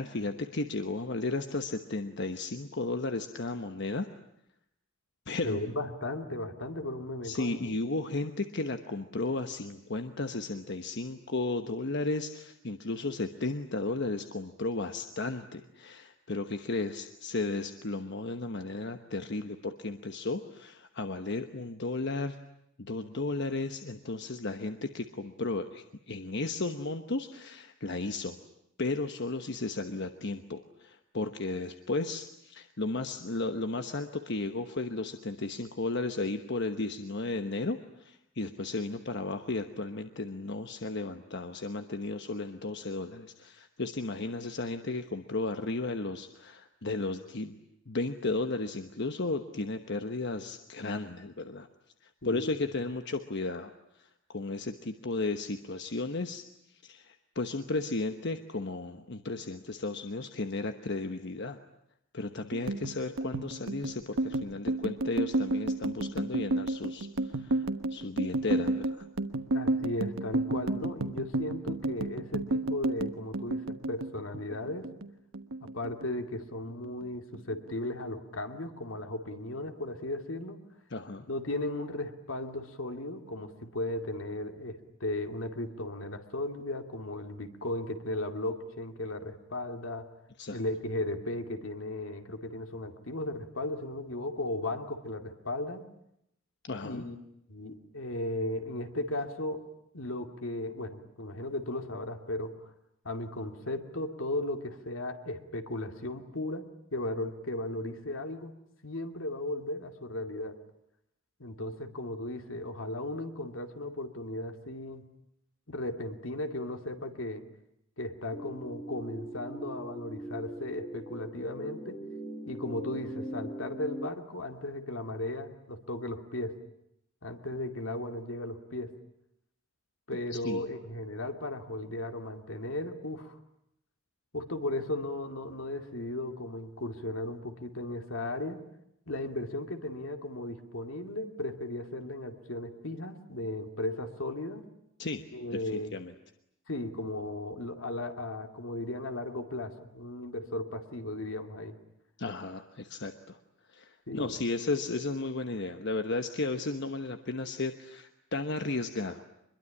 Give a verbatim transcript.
Fíjate que llegó a valer hasta setenta y cinco dólares cada moneda, pero Es bastante, bastante por un meme sí, coin. y hubo gente que la compró a cincuenta, sesenta y cinco dólares, incluso setenta dólares, compró bastante. Pero ¿qué crees? Se desplomó de una manera terrible porque empezó a valer un dólar, dos dólares. Entonces la gente que compró en, en esos montos la hizo, pero solo si se salió a tiempo, porque después lo más, lo, lo más alto que llegó fue los setenta y cinco dólares ahí por el diecinueve de enero y después se vino para abajo y actualmente no se ha levantado, se ha mantenido solo en doce dólares. Entonces, ¿te imaginas esa gente que compró arriba de los, de los di- veinte dólares incluso tiene pérdidas grandes, ¿verdad? Por eso hay que tener mucho cuidado con ese tipo de situaciones. Pues un presidente como un presidente de Estados Unidos genera credibilidad, pero también hay que saber cuándo salirse porque al final de cuentas ellos también están buscando llenar sus, sus billeteras, ¿verdad? Así es, tal cual, ¿no? Y yo siento que ese tipo de, como tú dices, personalidades, aparte de que son muy susceptibles a los cambios, como a las opiniones, por así decirlo, Ajá. no tienen un respaldo sólido como si puede tener este, una criptomoneda sólida, como el Bitcoin que tiene la blockchain que la respalda, el Exacto. X R P que tiene, creo que tiene son activos de respaldo, si no me equivoco, o bancos que la respaldan. Ajá. Y, y, eh, en este caso, lo que, bueno, me imagino que tú lo sabrás, pero a mi concepto, todo lo que sea especulación pura, que, valor- que valorice algo, siempre va a volver a su realidad. Entonces, como tú dices, ojalá uno encontrase una oportunidad así repentina que uno sepa que, que está como comenzando a valorizarse especulativamente y como tú dices, saltar del barco antes de que la marea nos toque los pies, antes de que el agua nos llegue a los pies. Pero Sí, en general para holdear o mantener, uff, justo por eso no, no, no he decidido como incursionar un poquito en esa área. La inversión que tenía como disponible, prefería hacerla en acciones fijas de empresas sólidas. sí, eh, definitivamente. sí, como, lo- a la- a- como dirían a largo plazo, un inversor pasivo, diríamos ahí. Ajá, exacto. No, Sí, sí, esa es, esa es muy buena idea. La verdad es que a veces no vale la pena ser tan arriesgado.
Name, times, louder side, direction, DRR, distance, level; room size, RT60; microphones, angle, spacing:
voice 1, 0.0-4.1 5.3-5.6 7.2-22.4 22.8-28.4 28.8-47.6 47.9-51.7 52.0-53.7 54.0-56.4 56.7-61.6 62.1-69.1 80.9-81.3 90.4-90.6 96.6-97.0 130.3-130.6 145.0-145.2 145.5-146.1 152.2-153.4 153.7-159.3, left 3 dB, 60° left, 7 dB, 1.1 m, -34 dB
voice 2, 5.4-7.8 52.2-52.5 69.5-74.8 75.6-80.6 81.3-90.1 90.5-95.8 96.8-97.2 97.5-99.6 99.9-102.5 103.0-108.5 108.8-110.6 111.4-115.1 115.7-117.4 118.0-122.0 122.5-126.6 127.2-128.9 130.1-133.4 134.3-138.6 139.1-144.6 145.3-145.9 146.7-151.8 154.1-154.3, left 1 dB, 80° left, 5 dB, 2.5 m, -36 dB
sound 1, 62.5-75.1 75.3-76.4 76.7-77.0 77.3-78.0, right 2 dB, 85° right, 1.2 m, -31 dB
sound 2, 118.3-124.1, right 1 dB, 15° left, 1.4 m, -41 dB
24.5 x 22.5 x 9.9 m, 0.79 s
head